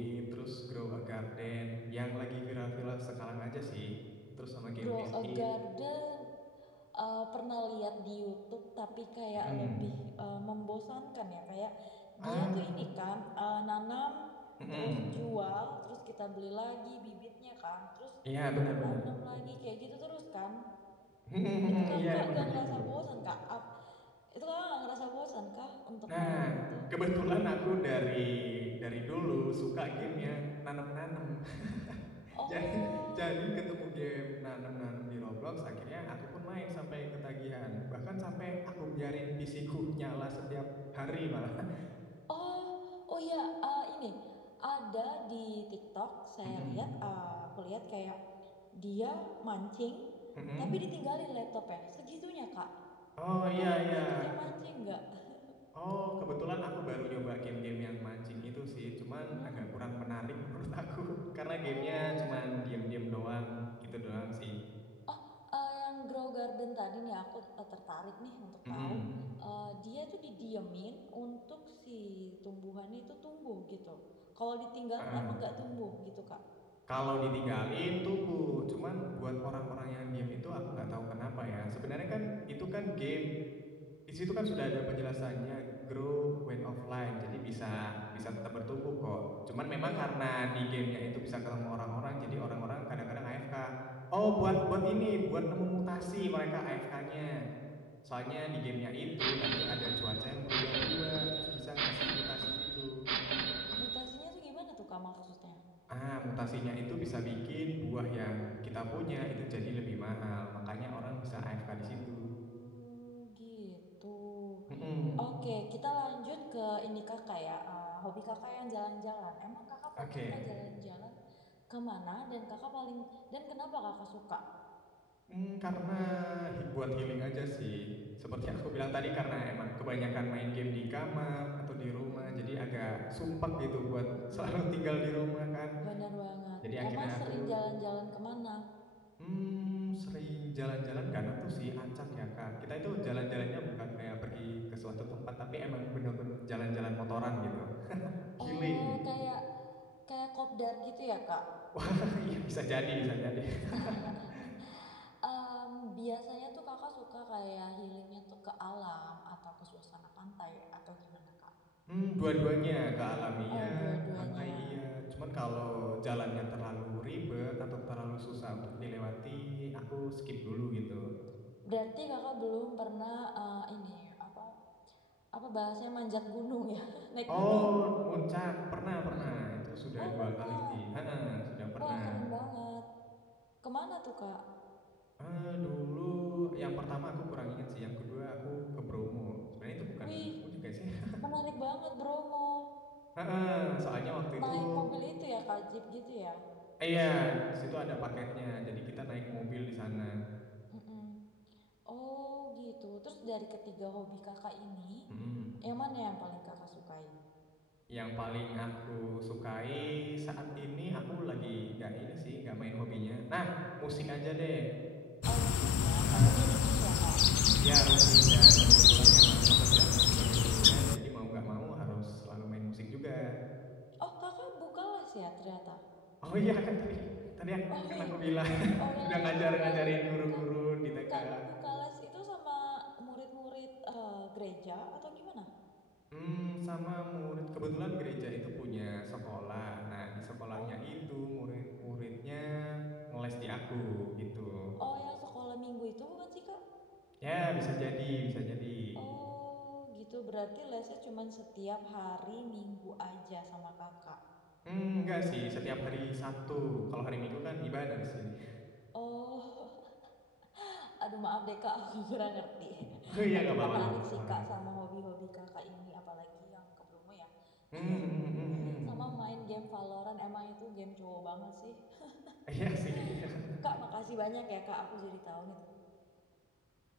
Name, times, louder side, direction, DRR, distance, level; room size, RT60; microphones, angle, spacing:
voice 1, 0.0-4.0 4.4-4.9 5.2-5.4 9.3-9.8 12.2-12.7 14.6-15.1 18.2-19.0 21.3-22.9 26.1-26.6 26.9-40.6 40.9-41.9 46.4-46.8 50.4-50.7 53.2-54.3 55.7-64.6 68.6-69.1 75.0-75.3 76.9-83.3 84.1-93.7 94.1-97.5 98.0-103.1 105.9-112.3 114.7-115.2 120.0-120.4 125.3-134.1 134.3-135.7 136.6-137.5 139.2-145.2 145.5-148.1 148.4-149.0 151.7-154.0 154.3-154.6 161.9-171.1 177.3-182.2 185.2-191.2 193.2-194.9 196.8-200.2 205.1-205.5 207.9-213.5 213.8-214.7 216.0-216.6 217.6-223.4 226.2-227.1 227.4-227.6 227.9-231.4 236.1-242.8 243.1-244.8 247.2-249.0 254.6-258.6 263.1-264.4 267.7-269.0 272.5-273.6, equal, ahead, -3 dB, 4.6 m, -38 dB
voice 2, 4.8-6.3 6.9-14.3 14.7-18.1 18.8-20.7 21.9-26.9 30.0-30.4 32.3-33.3 42.3-48.2 48.7-50.1 50.6-52.7 53.6-55.4 59.3-59.7 61.7-62.5 65.1-65.2 65.5-69.0 69.4-74.0 74.4-76.4 78.5-78.6 88.1-88.5 89.8-90.2 103.8-105.6 111.9-114.6 115.2-121.2 121.7-124.4 130.1-130.3 132.1-132.5 134.3-134.6 135.8-138.7 143.3-143.5 148.4-149.6 150.1-151.4 153.7-161.3 163.5-164.9 171.6-174.6 175.3-177.8 179.1-179.4 180.0-180.8 181.8-182.8 183.6-184.4 190.0-190.4 191.2-192.7 194.4-196.5 198.1-198.5 200.7-201.2 201.9-205.0 205.6-207.3 215.3-217.2 218.6-219.2 224.0-225.8 227.7-228.1 228.8-229.9 230.3-230.4 231.1-235.5 240.5-240.9 244.6-246.6 249.0-254.2 258.9-260.1 260.5-267.3 267.7-268.1 268.9-272.2 272.9-273.3 273.6-275.6, left 2 dB, 25° left, 4 dB, 2.3 m, -42 dB
sound 1, 99.2-104.0, right 6 dB, 70° right, 2.2 m, -36 dB
sound 2, 215.2-221.0, left 10 dB, 85° left, 0.5 m, -24 dB
22.5 x 19.0 x 9.1 m, 2.2 s
head